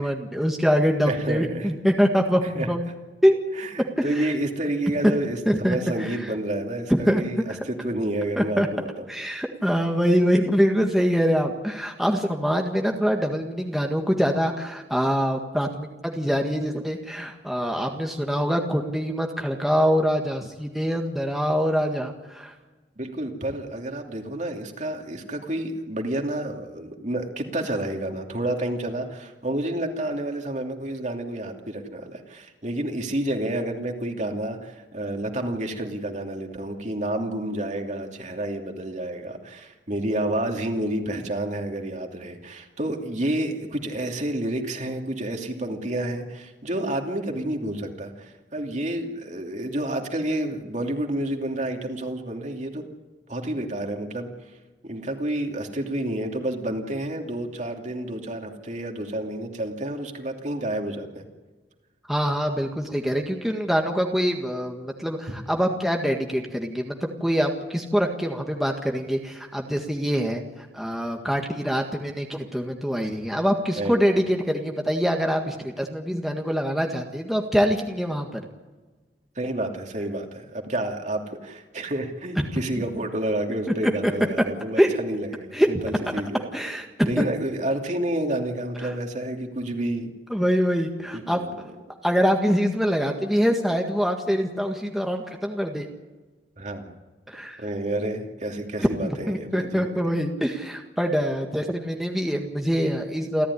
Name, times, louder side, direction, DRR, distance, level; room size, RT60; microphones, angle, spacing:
voice 1, 0.0-2.9 3.2-3.4 4.0-4.3 5.5-6.2 6.9-7.2 8.4-8.7 9.1-22.5 62.1-78.4 82.4-82.5 83.8-84.1 84.8-85.0 85.5-85.7 86.5-87.3 88.8-88.9 90.3-91.4 92.0-95.9 97.3-97.6 98.8-103.5, equal, ahead, 2 dB, 1.7 m, -24 dB
voice 2, 1.0-1.7 2.5-2.7 3.6-8.9 23.0-52.9 53.3-54.3 54.8-61.3 73.7-74.1 79.4-86.4 87.1-90.1 91.1-91.5 96.6-97.0 97.6-99.9, right 1 dB, 45° right, 3 dB, 2.9 m, -29 dB
29.0 x 14.0 x 9.9 m, 1.3 s
head